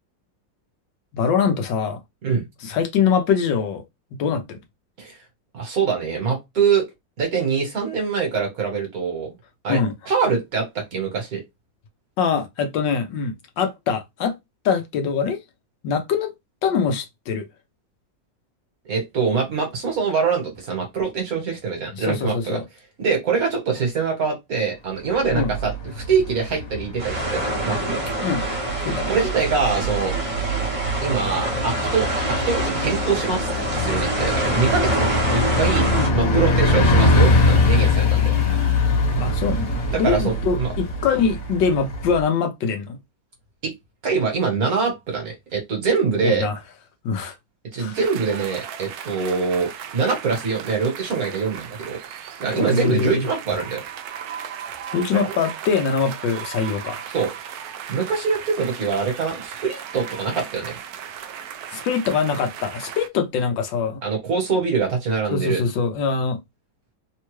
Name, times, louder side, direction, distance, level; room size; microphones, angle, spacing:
voice 1, 1.1-2.0 2.6-3.8 4.2-4.6 9.7-9.9 12.2-14.4 14.6-15.4 15.8-16.3 16.6-17.4 22.0-22.6 25.3-25.5 28.2-28.5 28.8-29.2 35.9-36.4 39.2-43.0 46.2-46.6 47.0-47.4 47.8-48.0 52.5-53.2 54.9-57.0 61.7-64.0 65.3-66.4, left 6 dB, 80° left, 1.4 m, -23 dB
voice 2, 5.5-6.9 7.2-9.3 9.6-9.8 10.1-11.4 18.8-22.6 23.0-28.0 29.0-30.1 31.0-38.3 39.9-40.7 43.6-43.7 44.0-46.5 47.7-52.0 52.4-53.8 55.2-55.4 57.1-57.3 57.9-60.8 64.0-65.6, right 5 dB, 55° right, 1.4 m, -24 dB
Bus, 25.1-42.2, left 2 dB, 50° left, 1.5 m, -23 dB
sound 1, 27.0-36.1, right 1 dB, 35° right, 0.5 m, -26 dB
sound 2, 47.9-63.1, right 9 dB, 70° right, 0.9 m, -36 dB
3.5 x 2.2 x 3.0 m
omnidirectional pair, 2.0 m